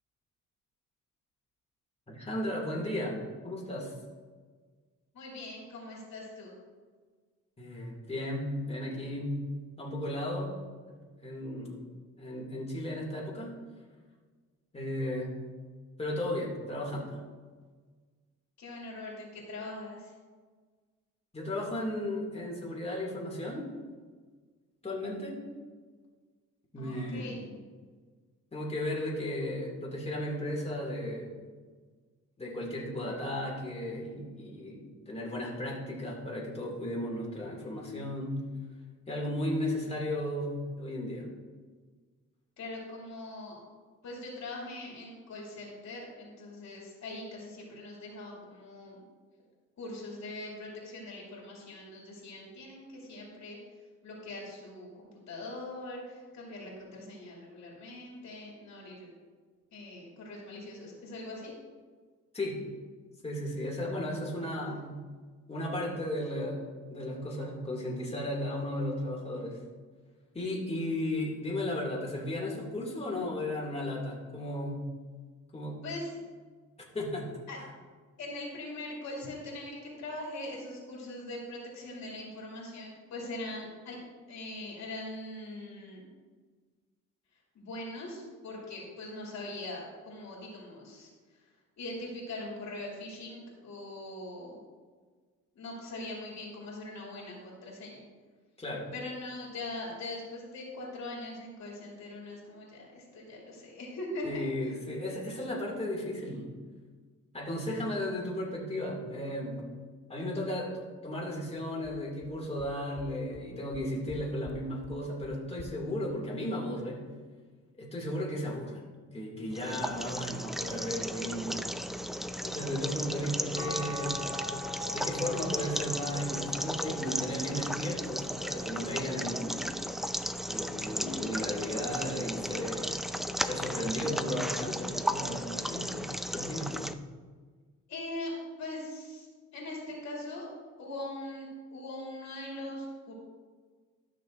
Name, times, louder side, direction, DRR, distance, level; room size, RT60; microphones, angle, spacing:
voice 1, 2.1-3.2 3.4-3.9 7.6-9.3 9.8-10.5 10.9-11.0 11.2-11.8 12.2-13.5 14.7-15.4 16.0-17.2 21.3-23.7 24.8-25.4 26.7-27.4 28.5-31.3 32.4-38.4 39.1-41.3 62.3-62.6 63.2-65.0 65.5-69.6 70.3-74.8 75.5-75.8 76.9-77.3 98.6-98.9 104.2-106.5 107.3-109.6 110.1-117.0 117.8-118.9 119.1-121.8 122.4-124.2 124.9-129.7 130.5-133.0 133.4-136.0 136.3-136.8, left 1 dB, 20° left, -3 dB, 2.4 m, -35 dB
voice 2, 5.1-6.5 18.6-20.1 26.8-27.4 42.6-43.6 44.0-49.0 49.8-53.6 54.0-59.1 59.7-61.5 75.8-76.2 77.5-77.6 78.2-84.0 84.3-86.0 87.5-91.1 91.8-94.6 95.5-98.0 98.9-104.7 137.9-138.3 138.6-139.3 139.5-140.5 140.8-143.1, left 2 dB, 65° left, -3 dB, 2.6 m, -41 dB
sound 1, 111.8-111.9 112.2-112.3 112.6-112.7 113.0-113.1 113.3-113.4 113.7-114.2 114.4-114.6 114.8-114.9 115.2-115.3 115.6-115.7, left 8 dB, 45° left, 0.7 m, -47 dB
sound 2, 119.5-136.9, equal, ahead, 0.3 m, -35 dB
sound 3, 123.6-129.9 130.4-131.8 133.2-133.3, left 2 dB, 25° right, 1.8 m, -45 dB
13.0 x 6.3 x 2.6 m, 1.5 s
cardioid pair, 90°, 30 cm